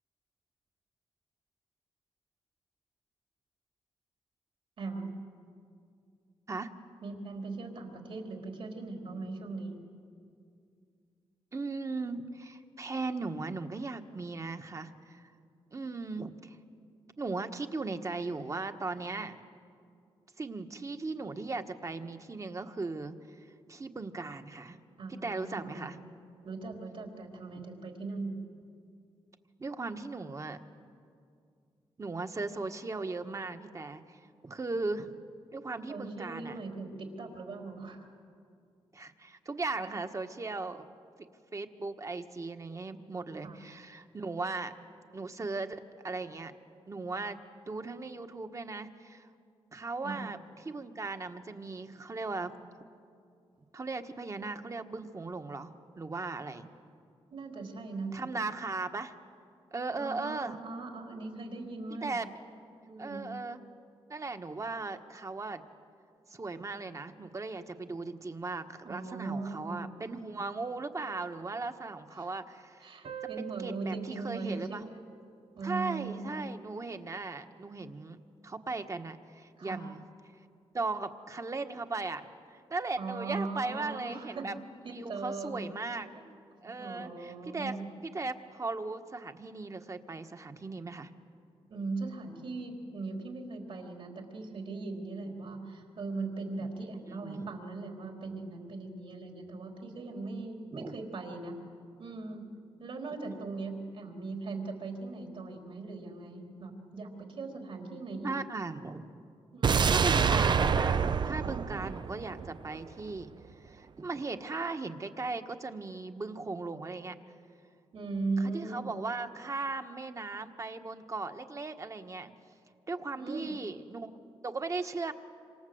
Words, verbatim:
แอมคะมีแพลนไปเที่ยวต่างประเทศหรือไปเที่ยวที่ไหนบ้างไหมช่วงนี้อืมแพลนหนูอะหนูก็อยากมีนะคะอืมหนูอะคิดอยู่ในใจอยู่ว่าตอนเนี้ยสิ่งที่ที่หนูที่อยากจะไปมีที่หนึ่งก็คือที่บึงกาฬค่ะอ่พี่แต่รู้จักาไหมคะรู้จักรู้จักแต่ทำไมถึงไปที่นั่นด้วยความที่หนูอะหนูอะเซิร์ชโซเชียลเยอะมากพี่แต่คือด้วยความที่บึงโซเชียลกาฬอะ นี่หมายถึงติ๊กต็อกหรือเปล่าทุกอย่างเลยค่ะโซเชียลเฟซบุ๊กไอจีอะไรเงี้ยหมดเลยค่ะหนูว่าหนูเซิร์ชอะไรอย่างเงี้ยหนูว่าดูทั้งใน YouTube เลยนะเขาว่าค่ะที่บึงกาฬน่ะมันจะมีเขาเรียกว่าเขาเรียกที่พญานาคเขาเรียกบึงโขงหลงเหรอหรือว่าอะไรน่าจะใช่นะคะถ้ำนาคาปะเออเออ๋ออเอออ๋ออ๋ออันนี้เคยได้ยินมั่งที่แต่อืเออมเออนั่นแหละหนูว่าเขาว่าสวยมากเลยนะหนูก็เลยอยากจะไปดูจริงๆว่าอ๋ลักษณะของเขาออ่ะเป็นหัวงูหรือเปล่าหรือว่าลักษณะของเขาอ่ะจะเป็นหัวงูเป็นเกล็ดแบจริงๆเลบที่เคยยใช่ไหมเห็นหรือเปล่าอ๋อใช่ใช่หนูเห็นนะหนูเห็นเขาไปกันนะอค่ะย่างจองกับคันเล่นเขาไปอ่ะนั่นแหละอ๋หนูอยากไปอ มากเลยเห็นแบบ วิวพี่จองเขาสวยมากเอออ๋พี่แต่อ พี่แต่พอรู้สถานที่นี้หรือเคยไปสถานที่นี้ไหมคะ อืมสถานที่เนี้ยพี่ไม่เคยไปเลยนะแต่พี่เคยได้ยินนี่แหละว่าเออมันเป็นแบบที่แอมเล่าให้ฟังนั่นแหละว่าเป็นอย่างนั้นเป็นอย่างนี้อะไรเงี้ยแต่ว่าพี่ก็ยังไม่ไม่เคยไปนะอืมแล้วนอกจากตรงเนี้ยแอมมีแพลนจะไปที่ไหนต่ออีกไหมหรือยังไงแบบอยากไปเที่ยวสถานที่ไหนอีถ้ากอืถ้าบึงมกาฬเหรอคะถ้าบึงกาฬหนูก็อยากจะไปที่มาเหตุถ้าเห็นใกล้ๆก็จะมีบึงโขงหลงอะไรเงี้ยอืเขาที่เขาบอกมว่าข้ามแม่น้ำไปบนเกาะเล็กๆอะไรเงี้ยด้วยความที่อืมหนูหนูก็ไม่ได้เชื่อ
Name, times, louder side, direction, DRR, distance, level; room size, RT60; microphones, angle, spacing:
voice 1, 4.8-5.1 7.0-9.8 25.0-25.9 26.4-28.4 35.9-38.0 43.4-43.6 50.0-50.2 57.3-58.3 60.0-62.2 62.8-63.3 68.8-70.0 72.1-72.3 72.8-75.0 75.5-76.5 79.6-79.8 83.0-84.5 84.8-85.7 86.2-86.3 86.6-87.8 91.7-101.5 102.0-102.4 102.8-108.3 109.5-109.9 117.9-118.9 123.0-123.6, right 3 dB, 65° right, 2 dB, 4.2 m, -39 dB
voice 2, 11.5-15.3 15.7-16.6 17.2-19.4 20.4-23.4 23.7-24.8 25.2-26.0 29.6-30.6 32.0-35.2 35.5-36.6 38.9-40.8 41.5-44.7 45.1-46.5 46.9-47.4 47.7-49.3 49.7-52.6 53.7-56.7 58.1-59.1 59.7-60.6 61.9-62.3 63.0-63.6 64.1-65.6 66.3-72.9 73.4-74.9 75.6-78.2 78.4-80.0 80.7-82.2 82.5-84.5 84.9-86.1 86.6-87.7 88.0-91.1 95.4-95.5 97.2-97.6 100.7-100.9 103.2-103.4 108.2-109.1 109.9-113.3 113.6-117.2 118.4-122.3 122.9-124.1 124.4-125.1, right 3 dB, 30° right, 7 dB, 1.5 m, -37 dB
sound 1, 73.0-76.2, right 11 dB, 85° right, 1.0 m, -47 dB
sound 2, 109.6-112.8 113.1-113.2, right 6 dB, 50° right, 0.7 m, -27 dB
26.5 x 26.5 x 8.0 m, 2.4 s
cardioid pair, 100°, 10 cm